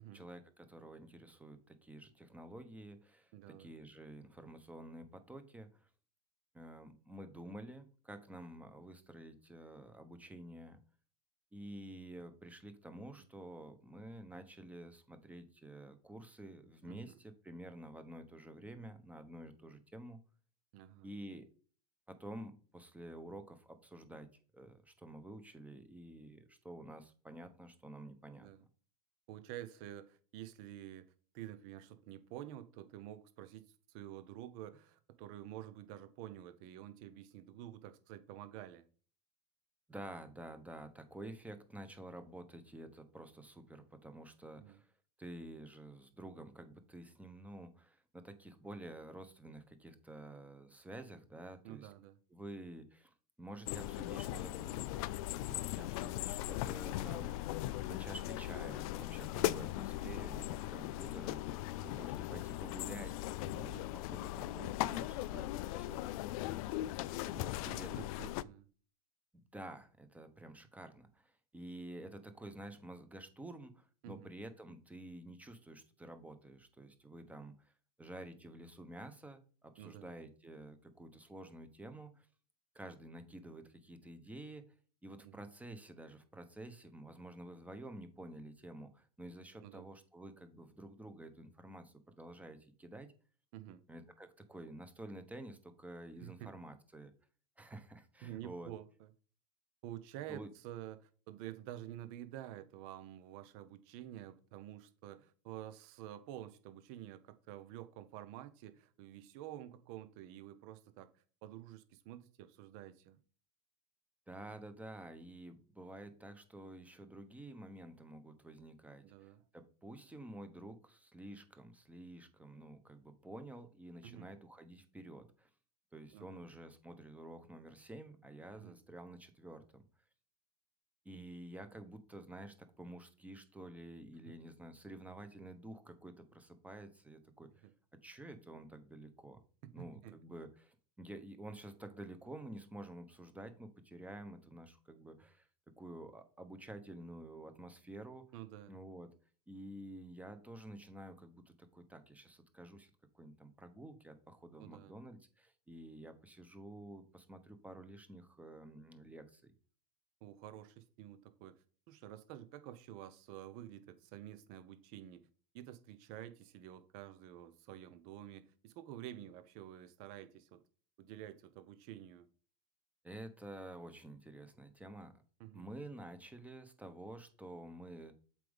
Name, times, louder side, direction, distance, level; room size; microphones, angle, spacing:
voice 1, 0.1-5.9 6.5-10.8 11.5-20.2 21.0-21.5 22.1-24.3 24.5-28.5 39.9-44.9 45.2-51.9 52.3-61.4 61.8-66.0 67.7-68.0 69.3-77.7 78.0-82.3 82.7-84.6 85.0-93.1 93.9-97.1 97.6-98.7 100.3-100.5 114.3-125.5 125.9-129.8 131.0-137.7 138.0-139.4 139.7-145.5 145.8-148.2 148.7-149.1 149.5-159.5 173.0-175.2 175.5-178.1, right 1 dB, 5° right, 0.9 m, -50 dB
voice 2, 3.3-3.7 16.9-17.2 20.7-21.1 28.4-28.6 29.3-31.1 31.3-38.9 44.6-44.8 51.6-52.2 59.4-59.7 67.3-68.7 74.0-74.3 79.8-80.1 85.2-85.4 89.6-89.9 93.5-93.8 96.2-96.5 98.2-99.1 99.8-111.1 111.4-113.2 119.0-119.4 124.0-124.3 126.1-126.4 128.6-128.7 137.6-137.7 139.8-140.1 148.3-148.8 154.6-154.9 160.2-161.5 161.9-165.3 165.5-170.6 171.0-172.3 175.4-175.7, right 12 dB, 55° right, 1.0 m, -49 dB
sound 1, 53.7-68.4, left 15 dB, 60° left, 0.4 m, -39 dB
7.5 x 5.1 x 3.6 m
supercardioid pair, 130°, 21 cm